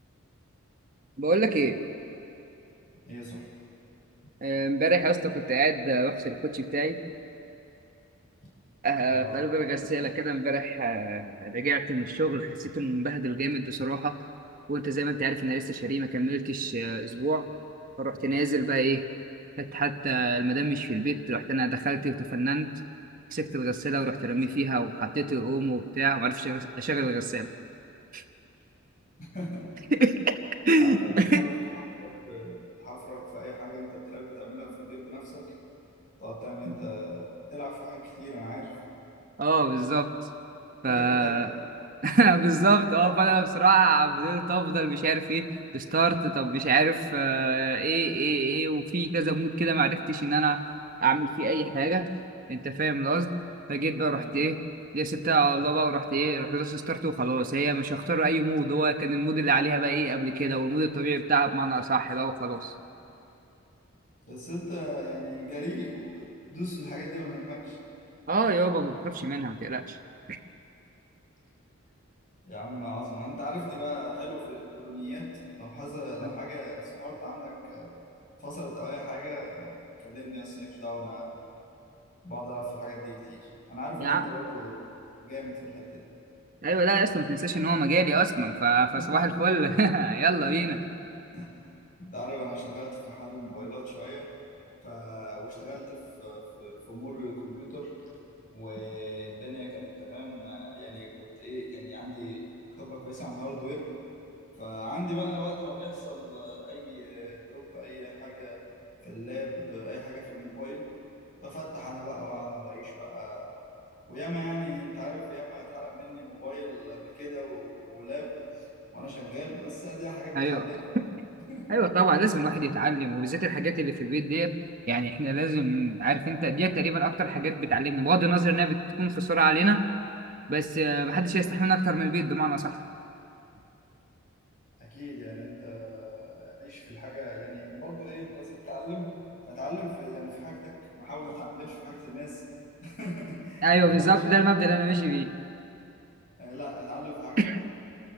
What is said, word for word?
بقول لك ايه. ايه صح. آه، امبارح يا اسطى كنت قاعد آه، بغسل الكوتشي بتاعي. آه، في اه. قلب الغسالة كده امبارح. آه، رجعت من الشغل حسيته مبهدل جامد بصراحة. وانت زي ما انت عارف ان انا لسه شاريه ما كملتش آه، اسبوع. فرحت نازل بقى ايه. حتى حتى المدام مش في البيت، رحت انا دخلت وتفننت. مسكت الغسالة ورحت رميه فيها وحطيت الاوم وبتاع ومعرفتش اشغل الغسالة. عارف لما تقعد تقعد تحفرك في اي حاجه انت بتلاقي بتعملها في البيت بنفسك، تقعد تعمل انت، تلعب في حاجات كتير، انا عارف. اه بالظبط. ف تيجي في الاخر. بالظبط. اه فانا بصراحه فضلت افضل مش عارف ايه ستارت، طب مش عارف آه، ايه ايه ايه وفي كذا مود كده ما عرفتش ان انا اعمل فيه اي حاجه. انت فاهم القصد. فجيت بقى رحت ايه يا ستة على الله بقى، ورحت ايه رحت دوست ستارت وخلاص. هي مش هختار اي مود، هو كان المود اللي عليها بقى ايه قبل كده والمود الطبيعي بتاعها بمعنى اصح بقى وخلاص. بس انت يعني جريء، دوس في الحاجات دي وما يهمكش. اه يابا ما تخافش منها ما تقلقش. يا عم عظمه، انت عارفني بقى حلو في الالكترونيات، لو حاجه لو حاجه سمارت عندك فصلت او اي حاجه كلمني، بس مالكش دعوه، انا بقعد العب في الحاجات دي كتير. انا عارف ان انت يا برضو جامد في الحته دي. ايوه لا اصلا ما تنساش ان هو مجالي اصلا ف- فصباح الفل. يلا بينا. انت عارف انا اشتغلت في محل موبايلات شويه، ف... واشتغلت في في, في مول كمبيوتر، والدنيا كانت تمام. آه، يعني كنت ايه، يعني عندي خبره كويسه عن الهاردوير. فعندي بقى وقت ما بيحصل آه، اي دروب، اي حاجه في اللاب، اي حاجه في الموبايل، بفتح انا بقى واقعد اعيش بقى. وياما يعني انت عارف، ياما اتحرق مني موبايل قبل كده و... ولاب وانا شغال، بس دي حاجات ايوه بتعلمك. ايوه طبعا لازم الواحد يتعلم، وبالذات الحاجات اللي في البيت ديت. يعني احنا لازم عارف انت ديت تقريبا اكتر حاجات بتعلمنا بغض النظر انها بتكون خساره علينا. بس آه، محدش هيستحملنا اكتر من البيت بمعنى صح. اكيد يعني انت عيش في الحاجه، يعني برضه ايه لازم تتعلم. اتعلم في يعني في حاجتك، ما حاول ما تتعلمش في حاجه الناس. ايوه ما بالظبط، تقولش ده المبدأ اللي انا ماشي بيه. آه، لا اتعلم في حاجتك.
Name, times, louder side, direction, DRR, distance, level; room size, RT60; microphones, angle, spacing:
voice 1, 1.2-1.8 4.4-7.0 8.8-14.2 14.7-17.4 18.0-19.0 19.6-22.7 23.3-27.5 28.1-28.2 29.9-30.4 30.7-31.5 39.4-40.1 40.8-41.5 42.0-45.5 45.7-50.6 51.0-52.1 52.5-53.3 53.7-54.6 54.9-62.7 68.3-70.0 84.0-84.3 86.6-90.8 120.4-120.6 121.7-124.5 124.9-129.8 130.5-132.8 143.6-145.3 147.4-147.6, right 3 dB, 40° right, 6 dB, 1.0 m, -26 dB
voice 2, 3.1-3.5 9.1-9.5 29.2-29.7 30.8-35.5 36.2-38.7 40.9-41.5 54.1-54.3 64.3-67.8 72.4-75.3 75.6-77.9 78.4-81.3 82.2-84.7 85.2-86.1 88.9-89.5 90.5-90.9 91.3-91.5 92.0-94.3 94.8-97.9 98.5-102.4 102.8-103.9 104.6-108.6 109.0-110.9 111.4-113.5 114.1-118.7 118.9-121.0 121.5-121.7 134.8-139.1 139.5-142.4 142.8-144.3 144.7-144.8 146.4-147.6, equal, 40° left, -3 dB, 6.0 m, -38 dB
28.0 x 13.5 x 7.2 m, 2.8 s
head